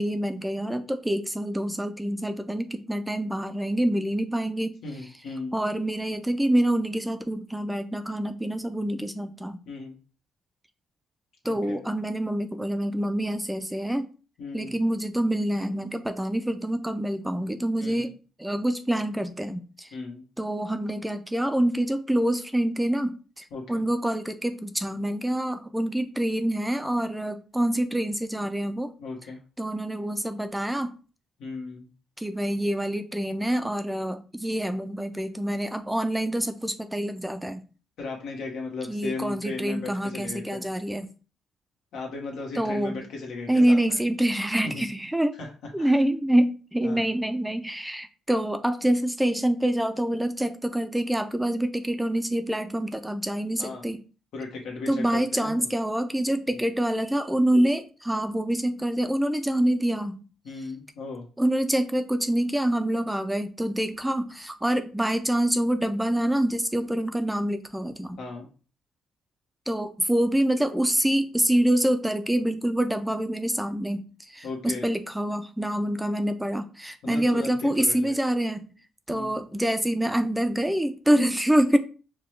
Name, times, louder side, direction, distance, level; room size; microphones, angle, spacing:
voice 1, 0.0-4.8 5.5-9.6 11.4-14.1 14.5-18.1 18.4-19.9 20.4-28.9 29.6-31.0 32.2-37.6 38.9-41.1 42.5-43.0 43.5-45.3 45.7-54.0 54.9-60.2 61.4-68.2 69.7-78.7 79.1-81.8, right 1 dB, 5° right, 0.4 m, -26 dB
voice 2, 4.8-5.6 9.6-10.0 11.5-11.7 14.4-14.7 17.8-18.0 19.9-20.2 23.5-23.8 29.0-29.4 31.4-31.9 38.0-40.6 41.9-43.8 44.6-44.8 45.4-45.5 45.8-45.9 46.8-47.1 53.6-53.8 54.3-55.7 56.5-56.6 60.4-61.2 68.2-68.5 74.4-74.9 77.0-78.1 79.1-79.3, left 3 dB, 80° left, 1.2 m, -36 dB
4.8 x 2.2 x 3.2 m
cardioid pair, 90°, 0 cm